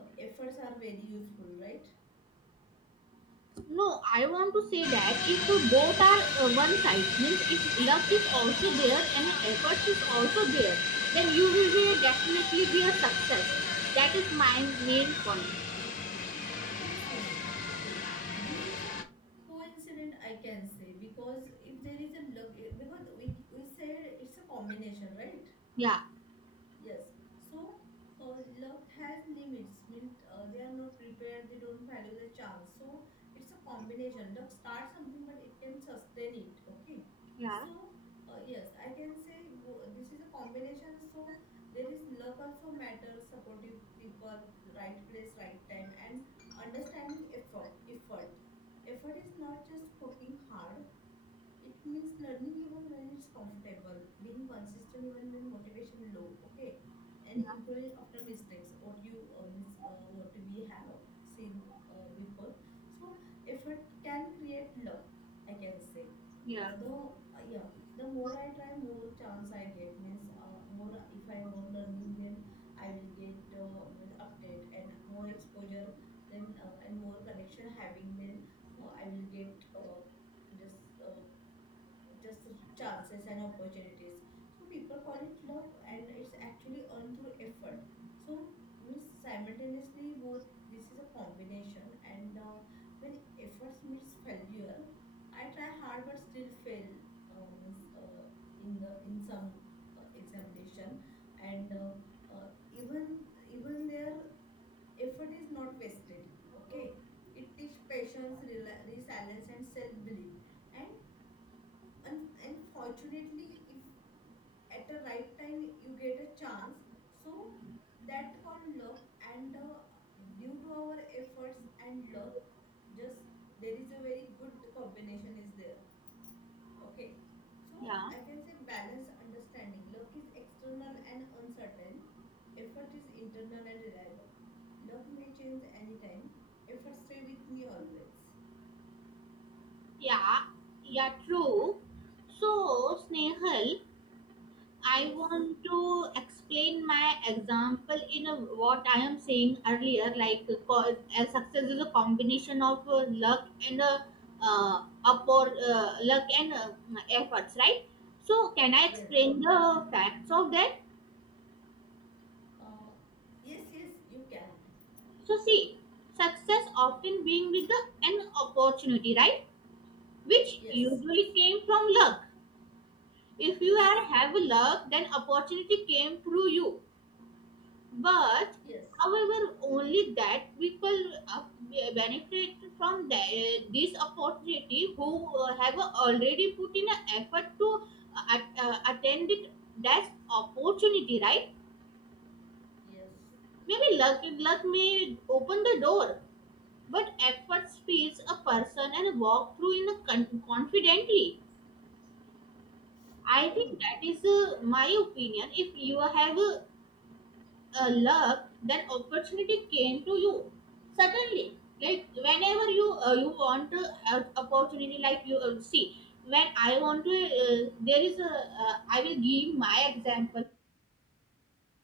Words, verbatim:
efforts are very useful, right? No, I want to say that if both are uh, one side, means if luck is also there and effort is also there, then you will be definitely be a success. That is my main point. Yes, yes. This is a coincident, I can say, because if there is a luck, because we, we said it's a combination, right? Yeah. Yes. So uh, luck has limits. Mean uh, they are not prepared. They don't value the chance. So it's a combination. Luck starts something, but it can sustain it. Okay. Yeah. So uh, yes, I can say bo- this is a combination. So there is luck also matters. Supportive people, right place, right time, and understanding effort. Effort. Effort is not just working hard. It means learning even when it's comfortable, being consistent even when motivation low, okay, and Yeah. improving after mistakes. What you uh, means, uh, what we have seen uh, before. So effort can create luck, I can say. Yeah. Uh, though, uh, yeah, the more I try, more chance I get. Means, uh, more if I more learning, then I will get uh, means update and more exposure. Then uh, and more connection having, then uh, I will get uh, just. Uh, just chances and opportunities. So people call it luck, and it's actually earned through effort. So means simultaneously both this is a combination, and uh, when efforts meets failure, I try hard but still fail. Uh, means uh, in the in some uh, examination, and uh, uh, even even there effort is not wasted, okay, it teaches patience, rela- resilience and self-belief. And Un- unfortunately, if at the right time you get a chance, so that called luck, and uh, due to our efforts and luck, just there is a very good combination is there. Okay, so Yeah. I can say balance understanding. Luck is external and uncertain. Effort is internal and reliable. Luck may change anytime. Effort stay with me always. Yeah. Yeah. True. So, Snehal, I Yes. want to explain my example in a, what I am saying earlier. Like, uh, co- a success is a combination of uh, luck and uh, uh, up or uh, luck and uh, efforts, right? So, can I Yes. explain the facts of that? Uh, yes. Yes. You can. So, see, success often being with the, an opportunity, right? Which Yes. usually came from luck. If you are Yes. have luck, then opportunity came through you. But Yes. however, only that people uh, benefit from the, uh, this opportunity who uh, have already put in an effort to uh, at- uh, attend it. That opportunity, right? Yes. Maybe luck luck may open the door, but effort speeds a person and walk through in a con- confidently. I think Hmm. that is uh, my opinion. If you have a, a luck, then opportunity came to you suddenly. Like whenever you uh, you want to have opportunity, like you uh, see, when I want to, uh, there is a, uh, I will give my example.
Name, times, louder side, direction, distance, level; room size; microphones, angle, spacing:
voice 1, 0.0-1.9 11.6-12.1 16.8-17.4 18.2-19.1 19.5-25.5 26.7-27.1 27.5-27.9 28.2-37.1 37.5-38.0 38.3-48.4 48.8-50.9 51.6-56.8 57.2-61.0 61.4-65.1 65.5-66.2 66.6-80.1 80.5-81.4 82.1-87.9 88.3-95.0 95.3-98.3 98.6-104.4 105.0-107.0 107.3-111.1 112.0-113.9 114.7-116.9 117.2-117.6 117.9-122.5 122.9-123.3 123.6-125.9 126.2-126.3 126.8-127.2 127.7-132.1 132.6-134.3 134.8-136.4 136.7-138.1 144.9-145.3 158.9-159.2 162.6-163.0 163.4-164.8 167.6-167.7 170.6-171.0 173.6-173.9 178.6-179.0 192.8-193.3 198.3-198.4 203.0-203.2 203.5-203.8 205.9-206.0, equal, 25° left, 3.5 m, -47 dB
voice 2, 3.7-10.8 11.1-13.5 14.0-15.5 25.8-26.0 37.4-37.7 66.5-66.7 127.8-128.1 140.0-140.5 140.9-141.7 142.4-143.8 144.8-146.2 146.5-154.0 154.4-157.8 158.3-160.8 165.3-165.7 166.2-169.4 170.3-172.2 173.4-176.8 177.9-178.5 179.0-181.4 181.7-182.5 182.8-187.8 188.1-189.4 189.8-191.5 193.7-196.2 196.9-201.3 203.2-206.6 207.7-210.4 211.0-211.5 211.8-215.9 216.3-220.4, right 4 dB, 25° right, 0.3 m, -28 dB
sound 1, 4.8-19.0, left 5 dB, 45° left, 1.2 m, -32 dB
7.4 x 6.1 x 2.3 m
head